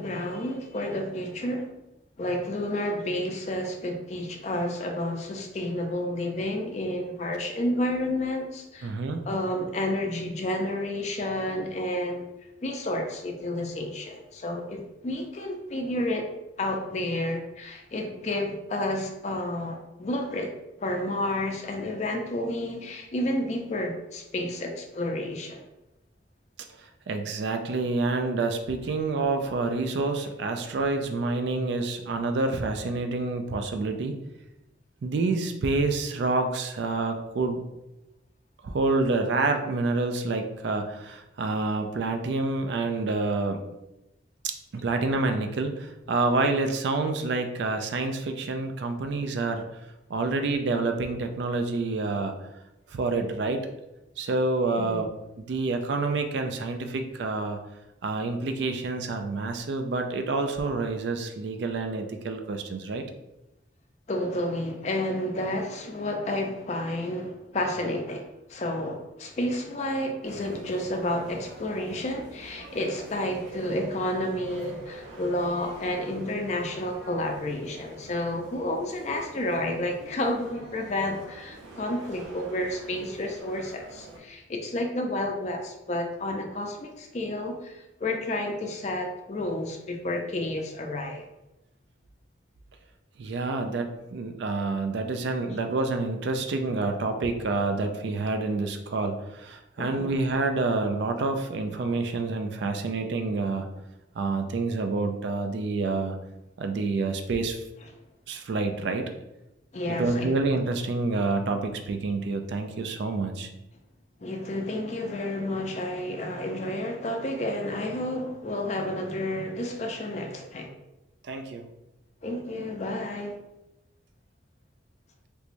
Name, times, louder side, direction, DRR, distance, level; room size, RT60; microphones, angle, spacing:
voice 1, 0.0-1.7 2.2-8.9 9.3-12.3 12.6-16.3 16.6-20.5 20.8-25.6 54.8-54.9 64.1-91.3 99.8-100.1 109.7-110.3 114.2-120.7 122.2-123.3, left 1 dB, 35° left, 3 dB, 0.4 m, -30 dB
voice 2, 8.8-9.2 26.8-34.2 35.0-37.6 38.6-43.6 44.4-49.6 50.1-52.3 52.9-53.6 54.2-55.1 55.4-57.6 58.0-63.0 93.2-103.7 104.2-106.2 106.6-107.6 108.3-109.1 109.9-113.5 121.2-121.7, right 3 dB, 65° right, 6 dB, 0.4 m, -28 dB
sound 1, 70.2-84.2, right 1 dB, 85° right, 0.7 m, -45 dB
3.3 x 3.1 x 2.5 m, 0.93 s
head